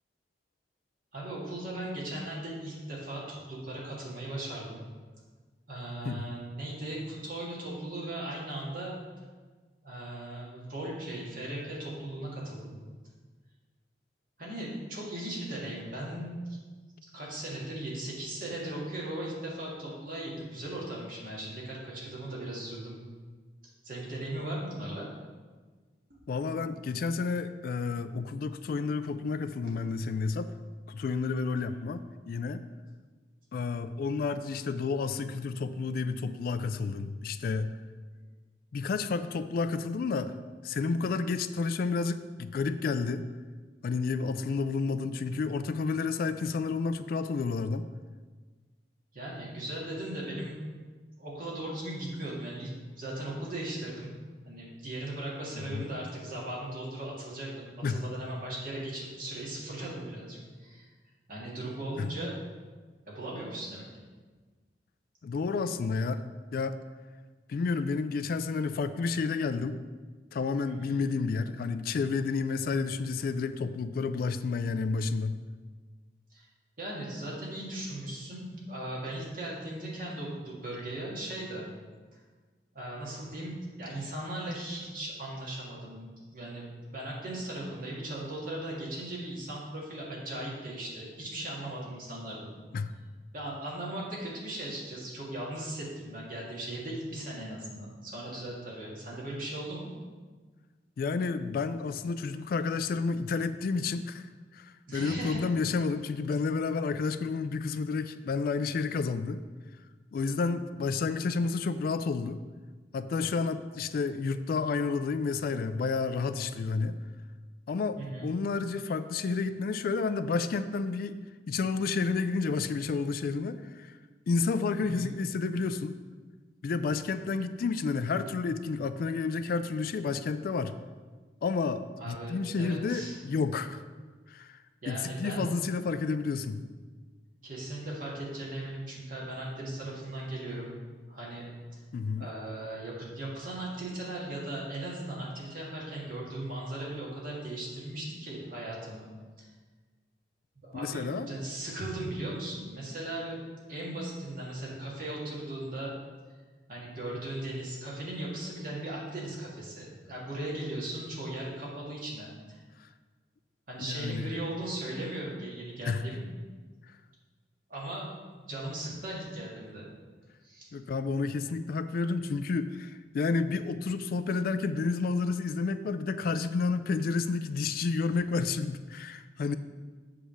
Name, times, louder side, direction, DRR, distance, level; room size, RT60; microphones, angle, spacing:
voice 1, 1.1-4.8 5.7-8.9 9.8-12.7 14.4-16.4 17.1-23.0 23.8-25.1 49.1-50.6 51.2-54.1 54.4-60.9 61.3-62.3 63.1-63.9 70.6-71.0 76.3-76.4 76.8-81.6 82.7-92.5 93.3-99.9 104.9-105.4 118.0-118.3 124.8-125.1 132.0-133.2 134.8-135.6 137.4-140.8 141.1-141.8 142.2-149.1 149.4-149.5 150.6-153.4 153.7-155.9 156.7-162.6 163.7-166.2 167.7-169.9 170.4-170.7, right 1 dB, 50° right, -5 dB, 1.9 m, -38 dB
voice 2, 26.3-30.5 30.9-32.6 33.5-37.7 38.7-40.3 40.6-43.2 43.8-47.9 55.5-55.9 57.8-58.0 62.0-62.1 65.2-66.2 66.5-66.7 67.5-69.8 70.3-75.4 92.7-92.9 101.0-104.3 104.5-109.4 110.1-112.4 112.9-116.9 117.7-121.1 121.5-123.9 124.3-126.0 126.6-130.7 131.4-133.8 134.3-134.6 134.9-136.6 141.9-142.3 150.7-151.3 163.9-164.3 165.9-166.0 170.7-179.6, left 4 dB, 55° left, 11 dB, 0.3 m, -30 dB
7.2 x 3.4 x 6.1 m, 1.4 s
head